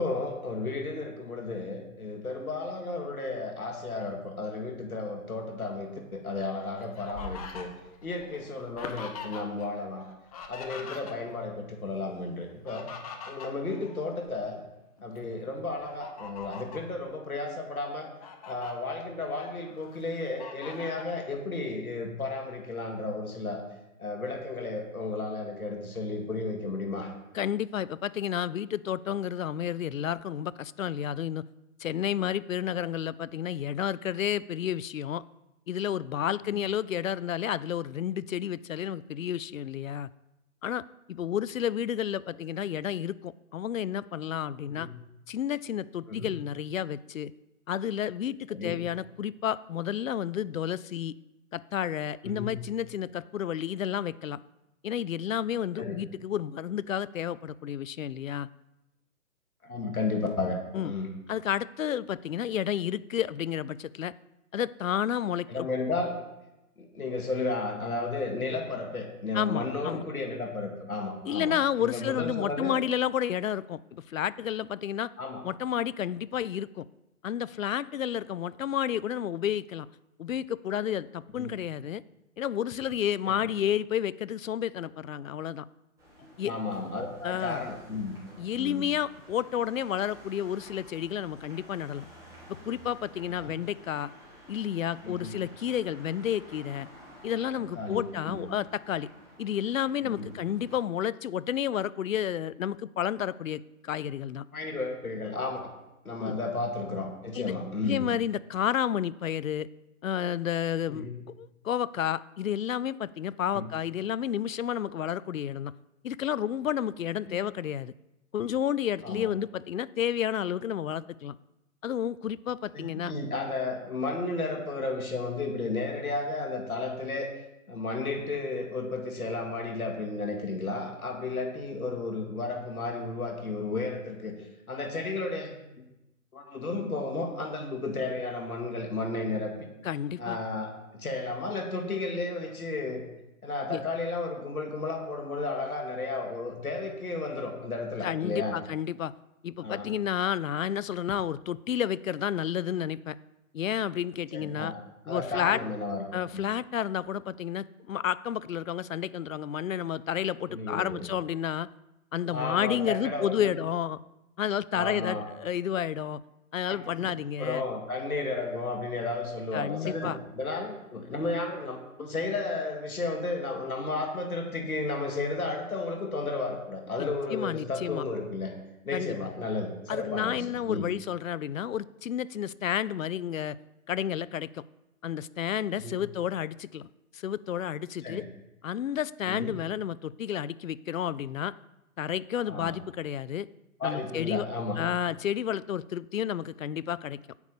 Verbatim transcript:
இப்போ ஒரு வீடுன்னு இருக்கும் பொழுது, இது பெரும்பாலானவருடைய ஆசையாக இருக்கும். அதுல வீட்டுத்துல ஒரு தோட்டத்தை அமைத்து, அதை அழகாக பராமரித்து, இயற்கை சூழலோடு நாம் வாழலாம். அதில் இருக்கிற பயன்பாடை பெற்றுக் கொள்ளலாம் என்று. இப்போ நம்ம வீட்டு தோட்டத்தை அப்படி ரொம்ப அழகா அஹ் அதுக்குன்ட்டு ரொம்ப பிரயாசப்படாம ஆஹ் வாழ்கின்ற வாழ்வியல் போக்கிலேயே எளிமையாக எப்படி அஹ் பராமரிக்கலான்ற ஒரு சில அஹ் விளக்கங்களை உங்களால எனக்கு எடுத்து சொல்லி புரிய வைக்க முடியுமா? கண்டிப்பா. இப்ப பார்த்தீங்கன்னா, வீட்டு தோட்டங்கிறது அமையறது எல்லாருக்கும் ரொம்ப கஷ்டம் இல்லையா? அதுவும் இன்னும் சென்னை மாரி பெருநகரங்கள்ல பார்த்தீங்கன்னா, இடம் இருக்கிறதே பெரிய விஷயம். இதுல ஒரு பால்கனி அளவுக்கு இடம் இருந்தாலே, அதுல ஒரு ரெண்டு செடி வச்சாலே நமக்கு பெரிய விஷயம் இல்லையா? ஆனா, இப்போ ஒரு சில வீடுகள்ல பார்த்தீங்கன்னா, இடம் இருக்கும். அவங்க என்ன பண்ணலாம் அப்டின்னா, ம். சின்ன சின்ன தொட்டிகள் ம். நெறையா வச்சு, அதுல வீட்டுக்கு சரி. தேவையான குறிப்பா முதல்ல வந்து துளசி, கத்தாழ இந்த மாரி ம். சின்ன சின்ன கற்பூரவள்ளி இதெல்லாம் வைக்கலாம். ஏன்னா, இது எல்லாமே வந்து சரி. வீட்டுக்கு ஒரு மருந்துக்காக தேவைப்படக்கூடிய விஷயம் இல்லையா? ஆமா, கண்டிப்பாக. ம். ம். அதுக்கு அடுத்தது பார்த்தீங்கன்னா, இடம் இருக்கு அப்படிங்கிற பட்சத்தில, அத தானா முளைக்க இடம் என்றால் நீங்க சொல்லுங்க. அதாவது நிலப்பரப்பே. நி ஆமா, மண்ணோடு ஆமா. கூடிய நிலப்பரப்பு. ஆமா, ஆமா. இல்லன்னா, ஒரு நீங்க சிலர் வந்து முதல் மொட்டை சொன்னது மாடிலலாம் கூட இடம் இருக்கும். இப்ப ஃப்ளாட்டுகள்ல பார்த்தீங்கன்னா, ஆமா. மொட்டை மாடி கண்டிப்பா இருக்கும். அந்த ஃப்ளாட்டுகள்ல இருக்க மொட்டை மாடிய கூட நம்ம உபயோகிக்கலாம். உபயோகிக்கக்கூடாது அது தப்புன்னு ம். கிடையாது. ஏன்னா, ஒரு சிலர் ஏ சரி. மாடி ஏறி போய் வைக்கிறதுக்கு சோம்பேறித்தனப்படுறாங்க. அவ்வளோதான். எ ஆமா, ஆமா. ஆ அதுதான் காரணம். ம். ம். எளிமையா போட்ட உடனே வளரக்கூடிய ஒரு சில செடிகள நம்ம கண்டிப்பா நடலாம். இப்ப குறிப்பா பார்த்தீங்கன்னா, வெண்டைக்கா, இல்லியா ஒரு ம். சில கீரைகள், வெந்தயக்கீரை இதெல்லாம் நமக்கு தக்காளி. போட்டா ம். அ தக்காளி. இது எல்லாமே நமக்கு ம். கண்டிப்பா முளைச்சு உடனே வரக்கூடிய நமக்கு பலன் தரக்கூடிய காய்கறிகள் தான். பயிர் வகைகள். ஆமா. நம்ம ம். அத பார்த்துருக்குறோம். இது நிச்சயமா. இதே ம். மாரி இந்த காராமணி பயறு, அ இந்த கோ ம். கோவக்கா இது எல்லாமே பார்த்தீங்கன்னா, பாவக்காய் ம். இது எல்லாமே நிமிஷமா நமக்கு வளரக்கூடிய இடம் தான். இதுக்கெல்லாம் ரொம்ப நமக்கு இடம் தேவ கிடையாது. கொஞ்சோண்டு இடத்துலயே ஆமா. வந்து பார்த்தீங்கன்னா, தேவையான அளவுக்கு நம்ம வளர்த்துக்கலாம். அதுவும் குறிப்பா பார்த்தீங்கன்னா எப்படி அந்த மண் நிரப்புகிற விஷயம் வந்து இப்படி நேரடியாக அந்த தளத்திலே மண்ணிட்டு உற்பத்தி செய்யலாம் மாடியில அப்படின்னு நினைக்கிறீங்களா? அப்படி இல்லாட்டி ஒரு ஒரு வரப்பு மாரி உருவாக்கி ஒரு உயரத்திற்கு அந்த செடிகளுடைய எவ்வளவு தூரம் போகுமோ அந்த அளவுக்கு தேவையான மண்கள் மண்ணை நிரப்பி ஆ கண்டிப்பா. செய்யலாமா? இல்ல தொட்டிகள்லயே வச்சு ஏன்னா எ தக்காளி எல்லாம் ஒரு கும்பல் கும்பலா போடும்பொழுது அழகா நிறையா ஒரு தேவைக்கு வந்துரும் அந்த இடத்துல இல்லையா? கண்டிப்பா, கண்டிப்பா. இப்ப ஆ பார்த்தீங்கன்னா, நான் என்ன சொல்றேன்னா, ஒரு தொட்டியில வைக்கிறது தான் நல்லதுன்னு நெனைப்பேன். ஏன் அப்படின்னு சரி. கேட்டீங்கன்னா, ஆ இப்போ ஒரு அதான் ஃப்ளாட் காரணம் என்னவா அ இருக்கும்? ஃப்ளாட்டா இருந்தா கூட பார்த்தீங்கன்னா, ம அக்கம் பக்கத்தில இருக்கவங்க சண்டைக்கு வந்துருவாங்க. மண்ண நம்ம தரையில போட்டு ஆரம்பிச்சோம் ம். அப்படின்னா, அந்த ஆமா. மாடிங்கிறது டக்குனு பொது வந்து இடம். அதனால தரை ஆமா. ஏதா இதுவாயிடும். அதனால பண்ணாதீங்க. அப்புறம் தண்ணீர் இறங்கும் அப்படின்னு ஏதாவது சொல்லுவாங்க. கண்டிப்பா. சரிதான். இதனால் நம்ம யாரும் நம்ம செய்யற விஷயம் வந்து நம் நம்ம ஆத்ம திருப்திக்கு நம்ம செய்யறது அடுத்தவங்களுக்கு தொந்தரவா இருக்கக்கூடாது. அதுல ஒரு நிச்சயமா, நிச்சயமா. தத்துவமும் இருக்குல்ல. நிச்சயமா. கண்டிப்பா. நல்லது. அதுக்கு சிறப்பான நான் என்ன விஷயம். ஒரு ம். வழி சொல்றேன் அப்டின்னா, ஒரு சின்ன சின்ன ஸ்டாண்ட் மாரி இங்க கடைங்கள்ல கெடைக்கும். அந்த ஸ்டாண்ட ம். செவுத்தோட அடிச்சுக்கலாம். செவுத்தோட அடிச்சுட்டு, சரி. அந்த ஸ்டாண்டு ம்ஹ்ம். மேல நம்ம தொட்டிகள அடுக்கி வைக்கிறோம் அப்டின்னா, தரைக்கும் அது ஆ. பாதிப்பு கிடையாது. நம்ம பாதிப்பு செடி இல்ல. வ ஆமா. ஆ செடி வளர்த்த ஒரு திருப்தியும் நமக்கு கண்டிப்பா கெடைக்கும்.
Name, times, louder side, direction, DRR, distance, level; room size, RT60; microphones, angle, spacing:
voice 1, 0.0-7.7 8.0-10.1 10.5-12.9 13.3-14.6 15.0-18.1 18.5-23.6 24.0-27.1 36.4-36.6 44.7-44.9 46.1-46.3 48.5-48.8 52.2-52.6 55.8-56.0 59.6-60.6 60.8-61.1 65.5-66.1 66.8-71.5 71.8-72.7 75.2-75.4 81.4-81.5 83.3-83.4 86.4-88.1 88.6-88.8 93.4-93.5 95.0-95.3 97.7-98.4 100.0-100.3 104.5-105.6 106.0-108.1 110.9-111.2 113.5-113.7 117.3-117.4 119.0-119.3 122.7-127.3 127.7-134.3 134.7-135.6 136.3-139.5 140.2-143.1 143.4-148.6 149.6-149.9 154.3-154.8 155.1-156.4 160.5-161.1 162.3-163.5 164.7-165.2 166.7-167.1 167.4-178.5 178.8-180.9 185.8-186.0 188.0-188.2 189.3-189.5 192.4-192.7 193.8-194.8, left 3 dB, 85° left, 2 dB, 2.3 m, -33 dB
Fowl, 6.4-9.7 10.0-11.5 12.4-14.5 15.0-15.2 15.8-16.9 17.5-17.6 18.0-18.7 19.3-20.0 20.4-21.1, left 5 dB, 25° left, 1.1 m, -43 dB
voice 2, 27.3-31.4 31.8-35.2 35.7-40.1 40.6-40.8 41.1-44.9 45.3-47.3 47.7-51.1 51.5-54.4 54.8-58.5 60.7-60.9 61.3-64.1 64.5-65.7 69.3-70.0 71.2-75.1 75.4-76.9 77.2-79.9 80.2-82.0 82.4-85.6 86.4-86.6 87.2-87.7 88.4-92.1 92.5-94.1 94.5-96.9 97.2-99.1 99.4-104.5 106.2-106.4 107.3-107.5 107.8-109.7 110.0-111.1 111.4-115.7 116.0-117.9 118.3-121.3 121.8-123.1 139.8-140.4 143.7-143.8 148.0-149.1 149.4-153.1 153.5-154.7 155.1-155.6 156.1-161.7 162.1-164.0 164.4-166.2 166.5-167.6 169.5-170.2 177.0-178.0 178.9-179.3 179.9-183.6 183.9-184.6 185.0-186.9 187.1-188.2 188.6-191.5 192.0-193.5 193.8-194.5 194.8-197.2, left 10 dB, 65° left, 19 dB, 0.5 m, -31 dB
sound 1, 86.0-100.8, equal, 5° right, 2.6 m, -52 dB
9.4 x 8.3 x 5.2 m, 0.94 s
hypercardioid pair, 150°, 42 cm